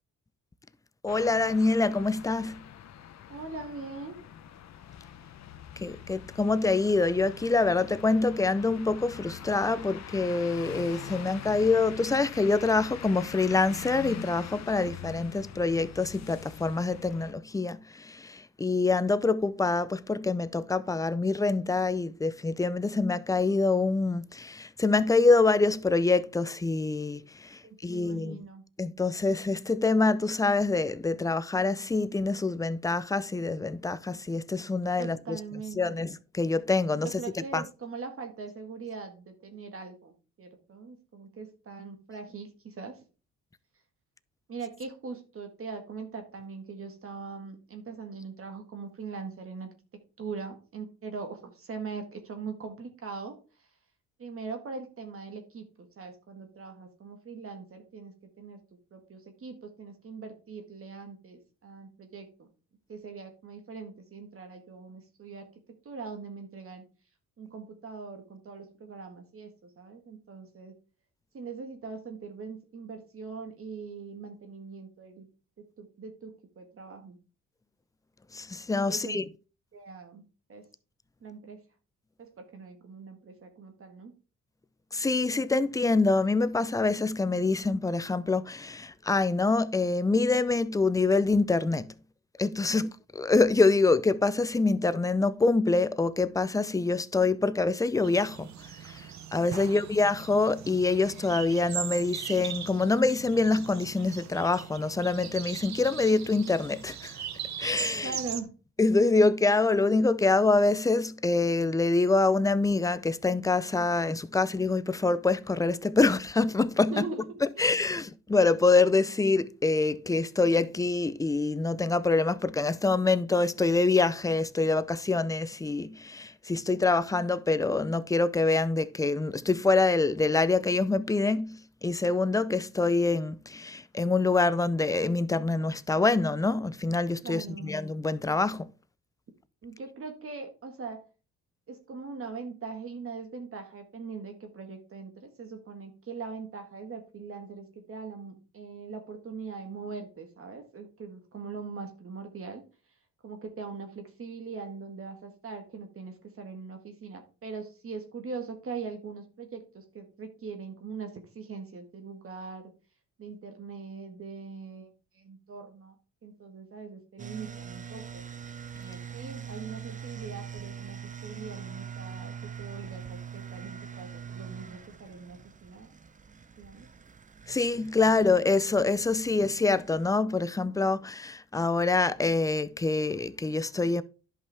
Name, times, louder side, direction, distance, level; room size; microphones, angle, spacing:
voice 1, 1.0-2.6 5.8-28.4 28.8-35.4 35.8-37.2 37.5-37.6 78.3-79.3 84.9-91.9 92.4-107.2 107.6-108.2 108.8-117.0 117.6-138.7 177.5-184.0, left 3 dB, 10° left, 0.5 m, -25 dB
sound 1, 1.1-17.3, left 10 dB, 65° left, 0.8 m, -44 dB
voice 2, 3.3-4.2 27.6-28.6 35.0-36.0 36.9-43.0 44.5-49.7 50.2-53.7 54.2-62.5 62.9-66.8 67.4-70.7 71.3-75.3 75.6-77.2 78.9-79.2 79.7-80.2 80.5-80.7 81.2-81.6 82.2-84.1 92.7-92.9 99.6-99.8 108.0-108.5 116.9-117.2 137.2-137.7 139.6-141.0 141.7-152.6 153.2-162.7 163.2-166.0 166.2-168.3 168.8-175.9 176.6-176.9, right 5 dB, 45° right, 1.7 m, -41 dB
sound 2, 98.0-108.4, right 9 dB, 65° right, 1.1 m, -39 dB
sound 3, 167.2-180.1, right 8 dB, 25° right, 0.7 m, -43 dB
11.0 x 5.5 x 3.4 m
cardioid pair, 90°, 30 cm